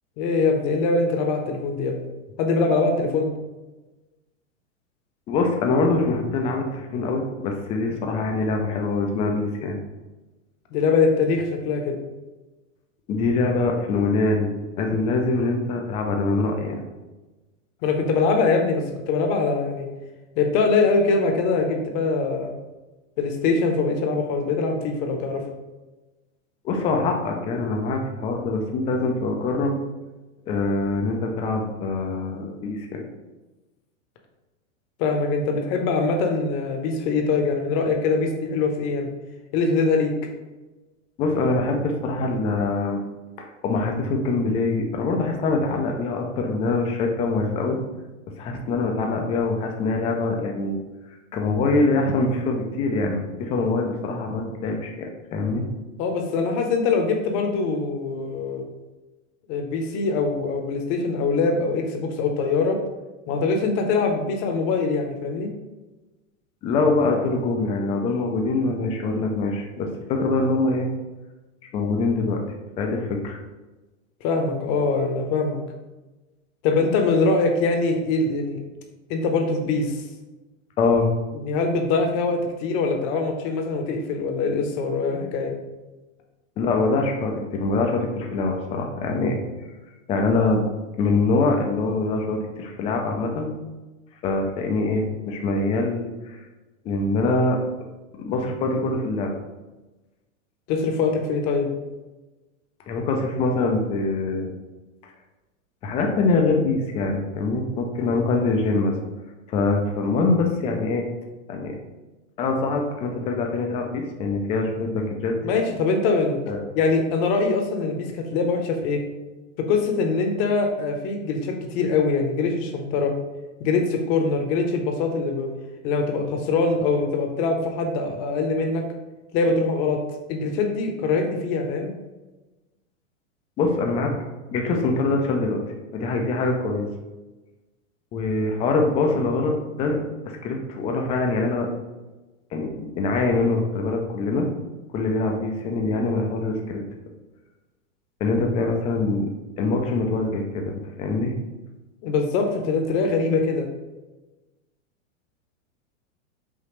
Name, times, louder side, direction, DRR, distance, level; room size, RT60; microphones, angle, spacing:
voice 1, 0.2-2.0 2.4-3.3 10.7-12.0 17.8-19.9 20.4-22.5 23.2-25.4 35.0-39.1 39.5-40.1 56.0-58.6 59.5-62.8 63.3-65.5 74.2-75.6 76.6-78.6 79.1-80.0 81.3-85.5 100.7-101.7 115.4-116.4 116.7-119.0 119.6-123.1 123.6-125.5 125.8-128.9 129.3-130.0 130.3-131.9 152.0-153.7, left 4 dB, 40° left, 3 dB, 0.8 m, -23 dB
voice 2, 5.3-9.8 13.1-16.8 26.6-29.7 30.5-33.0 41.2-43.0 43.4-47.8 48.3-50.8 51.3-55.7 66.6-70.9 71.7-72.4 72.8-73.4 80.8-81.1 86.6-89.4 90.1-90.6 91.0-93.5 94.2-96.4 96.8-97.6 98.2-99.3 102.9-104.5 105.0-105.1 105.8-108.9 109.5-111.0 111.5-111.8 112.4-115.3 116.5-116.6 133.6-134.1 134.5-135.6 135.9-136.9 138.1-141.7 142.5-144.5 144.9-146.8 148.2-149.3 149.6-151.3, left 3 dB, 15° left, 2 dB, 0.3 m, -24 dB
5.1 x 2.7 x 3.1 m, 1.1 s
hypercardioid pair, 125°, 39 cm